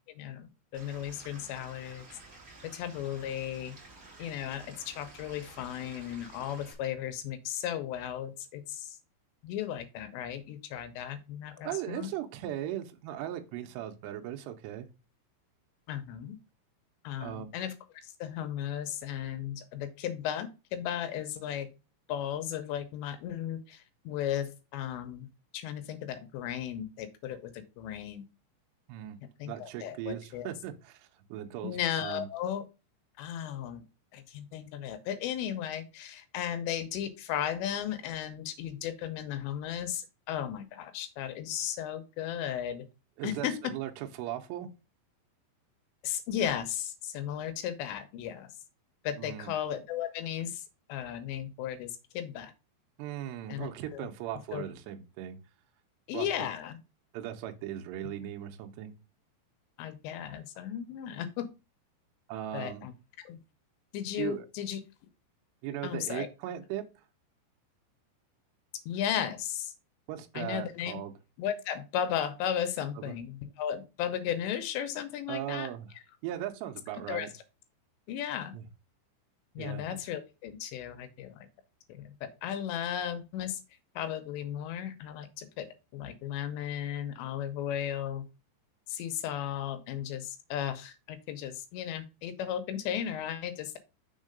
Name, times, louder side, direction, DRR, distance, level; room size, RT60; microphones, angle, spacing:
voice 1, 0.2-2.1 2.6-3.8 4.2-9.0 9.4-12.1 15.9-16.4 17.0-17.7 18.0-21.7 22.1-25.3 25.5-28.2 29.4-30.5 31.6-32.6 33.2-33.8 34.1-42.9 43.2-43.7 46.0-48.5 49.0-50.6 50.9-52.5 53.5-54.1 54.5-54.6 56.1-56.8 59.8-61.5 62.5-62.9 63.2-63.4 63.9-64.8 65.8-66.3 68.9-69.7 70.3-71.0 71.4-75.7 77.1-77.3 78.1-78.5 79.6-81.5 81.9-83.6 84.0-85.7 85.9-88.3 88.9-93.8, left 10 dB, 80° left, 9 dB, 2.8 m, -35 dB
Stream / Liquid, 0.7-6.7, right 2 dB, 35° right, 1.5 m, -52 dB
voice 2, 11.6-14.9 17.2-17.5 28.9-29.2 29.4-32.3 43.2-44.7 49.2-49.5 53.0-55.4 56.1-56.5 57.1-58.9 62.3-62.9 64.2-64.5 65.6-67.0 70.1-71.1 73.1-73.2 75.3-75.9 76.2-77.3 78.5-78.7 79.6-79.9, right 12 dB, 80° right, 4 dB, 2.7 m, -38 dB
6.5 x 3.7 x 5.1 m, 0.28 s
omnidirectional pair, 5.4 m